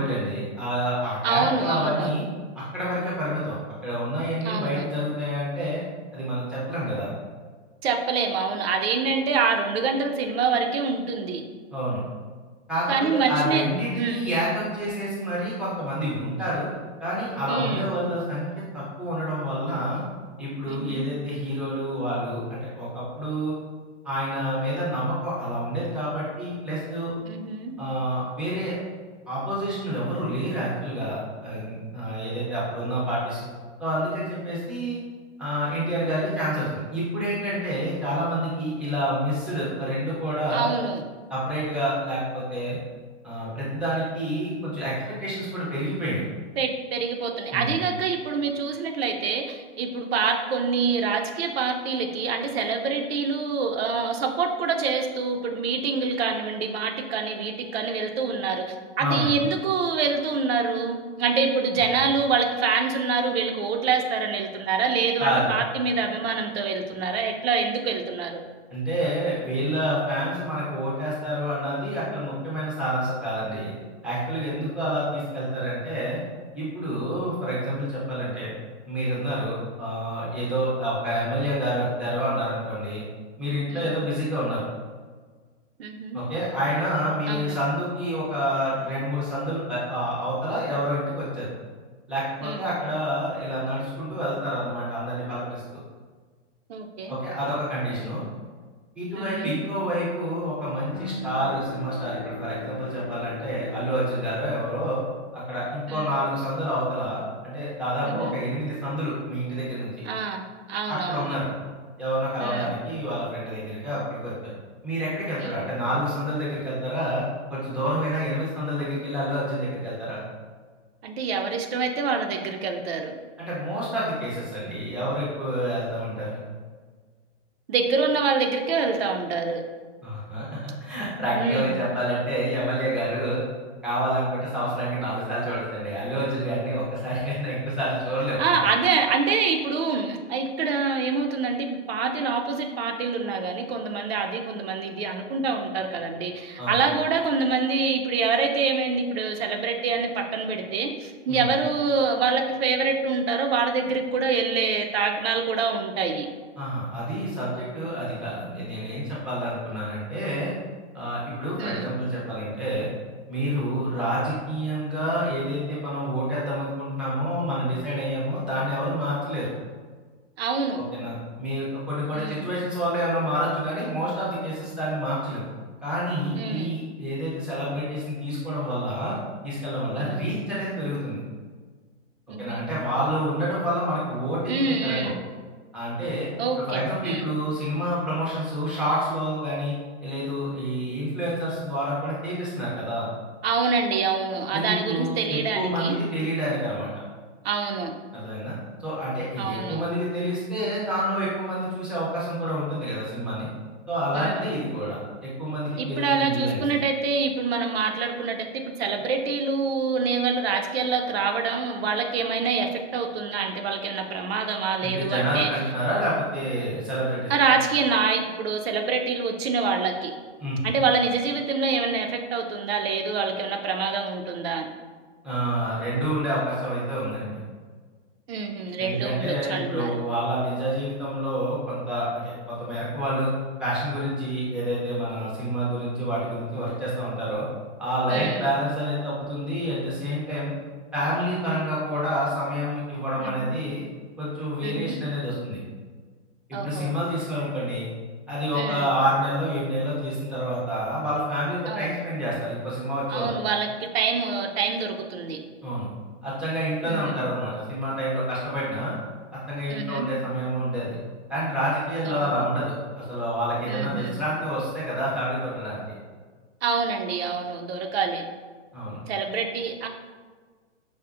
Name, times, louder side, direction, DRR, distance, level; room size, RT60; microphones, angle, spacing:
voice 1, 0.0-2.2 2.6-3.6 3.8-5.8 6.1-7.1 11.7-12.0 12.7-16.7 17.0-20.0 20.4-23.5 24.0-27.1 27.8-28.7 29.3-33.5 33.8-35.0 35.4-40.7 41.3-42.8 43.2-46.2 47.5-47.8 59.0-59.4 65.2-65.5 68.7-73.7 74.0-76.2 76.5-78.5 78.9-83.0 83.4-84.6 86.1-91.5 92.1-95.6 97.1-98.2 99.0-105.0 105.3-109.9 110.9-111.5 112.0-114.5 114.8-117.2 117.5-120.2 123.4-126.4 130.0-133.4 133.8-138.5 146.6-146.8 151.3-151.5 156.6-160.5 160.9-162.9 163.3-169.5 170.7-175.4 175.8-179.2 179.4-181.2 182.4-185.1 185.7-189.7 190.0-193.1 194.5-196.9 198.1-198.5 198.8-203.5 203.9-206.6 214.8-217.3 220.4-220.7 225.2-227.4 228.8-233.3 233.6-237.5 237.8-240.5 240.9-243.8 244.2-245.6 246.5-247.9 248.3-253.3 255.6-255.9 256.2-258.9 259.3-261.0 261.3-265.8 268.7-269.0, equal, 5° right, -8 dB, 0.5 m, -28 dB
voice 2, 1.2-2.1 4.4-4.8 7.8-11.4 12.9-13.6 14.0-14.3 17.5-17.9 20.7-21.0 27.3-27.8 40.5-41.0 46.6-68.4 83.7-84.0 85.8-86.2 87.3-87.6 92.4-92.7 96.7-97.2 99.2-99.5 105.9-106.1 108.0-108.4 110.0-111.3 112.4-112.7 115.4-115.7 121.0-123.2 127.7-129.6 131.4-131.8 138.4-156.3 161.6-161.9 170.4-170.8 172.1-172.4 176.4-176.8 180.0-180.3 182.3-182.7 184.5-185.2 186.4-187.2 193.4-196.0 197.4-197.9 199.4-199.8 204.1-204.5 205.8-215.5 217.3-220.1 220.6-224.7 228.3-230.0 238.1-238.5 243.1-243.6 244.6-245.0 246.5-246.9 248.5-248.9 251.7-251.9 253.1-255.4 256.8-257.3 259.7-260.1 262.1-262.3 263.7-264.2 266.6-268.2 269.1-269.9, right 5 dB, 60° right, 4 dB, 0.5 m, -26 dB
Bowed string instrument, 100.9-106.3, left 4 dB, 85° left, 0.5 m, -39 dB
4.9 x 2.1 x 2.4 m, 1.5 s
hypercardioid pair, 140°, 35 cm